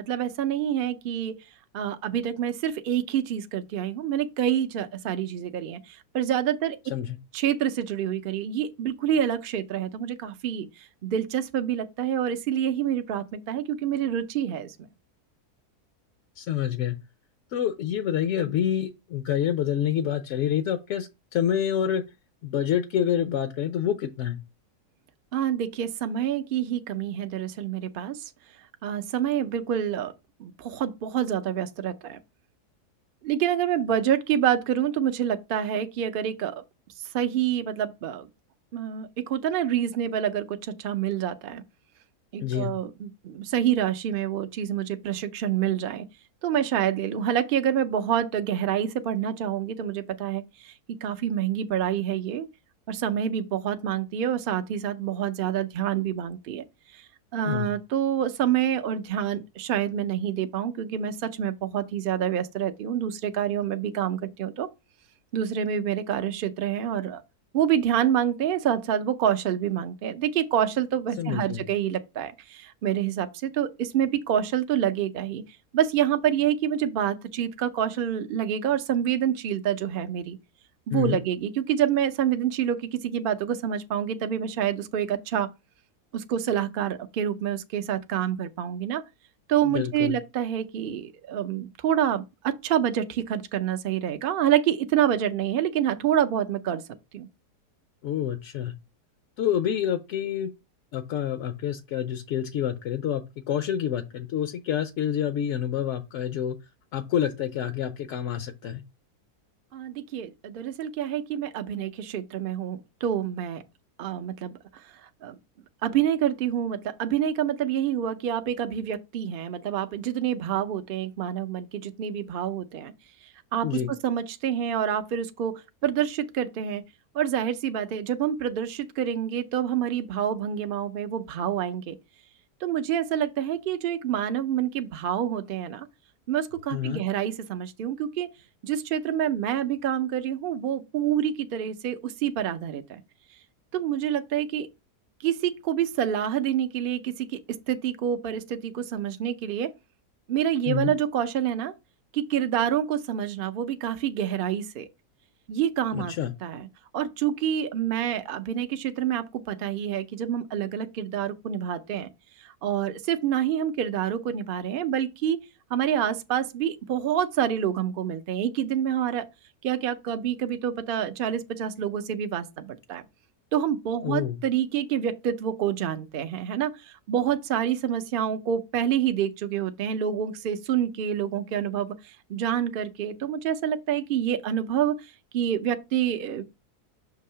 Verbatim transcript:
मतलब ऐसा नहीं है कि अ, अभी तक मैं सिर्फ़ एक ही चीज़ करती आई हूँ, मैंने कई च सारी चीज़ें करी हैं, पर ज़्यादातर एक समझा। क्षेत्र से जुड़ी हुई करी है। ये बिल्कुल ही अलग क्षेत्र है, तो मुझे काफ़ी दिलचस्प भी लगता है और इसीलिए ही मेरी प्राथमिकता है क्योंकि मेरी रुचि है इसमें। समझ गया। तो ये बताइए कि अभी करियर बदलने की बात चल ही रही, तो आपके समय और बजट की अगर बात करें, तो वो कितना है? हाँ, देखिए समय की ही कमी है दरअसल मेरे पास। अ, समय बिल्कुल अ, बहुत, बहुत ज़्यादा व्यस्त रहता है। लेकिन अगर मैं बजट की बात करूँ तो मुझे लगता है कि अगर एक अ, सही मतलब अ अ, एक होता है ना रीज़नेबल अगर कुछ अच्छा मिल जाता है, एक जी हाँ। अ, सही राशि में वो चीज़ मुझे प्रशिक्षण मिल जाए, तो मैं शायद ले लूँ। हालाँकि अगर मैं बहुत गहराई से पढ़ना चाहूँगी तो मुझे पता है कि काफ़ी महँगी पढ़ाई है ये और समय भी बहुत माँगती है और साथ ही साथ बहुत ज़्यादा ध्यान भी माँगती है। हाँ, अ, तो समय और ध्यान शायद मैं नहीं दे पाऊँ क्योंकि मैं सच में बहुत ही ज़्यादा व्यस्त रहती हूँ, दूसरे कार्यों में भी काम करती हूँ तो, दूसरे में भी मेरे कार्यक्षेत्र हैं और वो भी ध्यान माँगते हैं, साथ-साथ वो कौशल भी माँगते हैं। देखिए कौशल तो वैसे समझ हर गया। जगह ही लगता है, मेरे हिसाब से तो इसमें भी कौशल तो लगेगा ही। बस यहाँ पर ये है कि मुझे बातचीत का कौशल लगेगा और संवेदनशीलता जो है मेरी, हुँ, वो हुँ। लगेगी क्योंकि जब मैं संवेदनशील होके किसी की बातों को समझ पाऊँगी तभी मैं शायद उसको एक अच्छा उसको सलाहकार के रूप में उसके साथ काम कर पाऊँगी ना। तो मुझे बिल्कुल। लगता है कि अम, थोड़ा अच्छा बजट ही खर्च करना सही रहेगा। हालाँकि इतना बजट नहीं है लेकिन हाँ, थोड़ा बहुत मैं कर सकती हूँ। ओह! अच्छा। तो अभी आपकी आपका आपके पास क्या जो स्किल्स की बात करें, तो आपके कौशल की बात करें, तो ऐसे क्या स्किल्स या अभी अनुभव आपका है, जो आपको लगता है कि आगे आपके काम आ सकता है? अ, देखिए दरअसल क्या है कि मैं अभिनय के क्षेत्र में हूँ तो मैं अ, मतलब अ, अभिनय करती हूँ मतलब अभिनय का मतलब यही हुआ कि आप एक अभिव्यक्ति हैं मतलब आप जितने भाव होते हैं एक मानव मन के जितने भी भाव होते हैं आप जी। उसको समझते हैं और आप फिर उसको प्रदर्शित करते हैं और जाहिर सी बात है जब हम प्रदर्शित करेंगे तो हमारी भाव भंगिमाओं में वो भाव आएंगे तो मुझे ऐसा लगता है कि जो एक मानव मन के भाव होते हैं ना, मैं उसको हाँ, काफ़ी हाँ। गहराई से समझती हूँ क्योंकि जिस क्षेत्र में मैं अभी काम कर रही हूँ, वो पूरी की तरह से उसी पर आधारित है। तो मुझे लगता है कि किसी को भी सलाह देने के लिए, किसी की स्थिति को, परिस्थिति को समझने के लिए, मेरा ये हुँ, वाला हुँ। जो कौशल है ना, कि किरदारों को समझना, वो भी काफ़ी गहराई से, ये काम आ अच्छा। सकता है। और चूँकि मैं अभिनय के क्षेत्र में आपको पता ही है कि जब हम अलग-अलग किरदारों को निभाते हैं और सिर्फ़ ना ही हम किरदारों को निभा रहे हैं, बल्कि हमारे आस-पास भी बहुत सारे लोग हमको मिलते हैं। एक ही दिन में हमारा क्या-क्या कभी-कभी तो पता चालीस पचास लोगों से भी वास्ता पड़ता है। तो हम बहुत ओह! तरीके के व्यक्तित्व को जानते हैं, है ना? बहुत सारी समस्याओं को पहले ही देख चुके होते हैं, लोगों से सुन के, लोगों के अनुभव जान कर के। तो मुझे ऐसा लगता है कि ये अनुभव कि व्यक्ति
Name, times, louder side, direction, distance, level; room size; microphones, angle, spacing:
voice 1, 0.0-1.3 1.7-6.8 7.3-14.9 25.3-28.3 28.8-30.1 30.4-32.2 33.2-36.6 37.1-38.3 38.7-41.6 42.3-46.0 46.4-50.7 51.0-52.5 52.9-56.6 56.9-64.7 65.3-67.2 67.5-75.4 75.7-80.4 80.9-85.5 86.1-89.0 89.5-96.8 97.1-97.3 109.7-113.6 114.0-114.6 114.9-115.4 115.8-122.9 123.2-126.8 127.1-132.0 132.6-135.9 136.3-138.3 138.6-143.0 143.7-144.7 145.2-147.4 147.7-149.7 150.3-151.7 152.1-154.9 155.5-156.7 156.9-162.1 162.4-165.4 165.7-169.2 169.6-173.0 173.5-186.4, right 10 dB, 75° right, 0.5 m, -27 dB
voice 2, 16.4-17.0 17.5-22.0 22.4-24.4 42.4-42.7 57.5-57.7 71.2-71.7 80.9-81.2 89.7-90.2 98.0-98.7 99.4-100.5 100.9-106.6 106.9-108.8 123.6-123.9 136.7-137.0 150.7-150.9 155.9-156.3 174.0-174.4, left 10 dB, 65° left, 0.7 m, -27 dB
6.1 x 2.8 x 5.5 m
omnidirectional pair, 1.7 m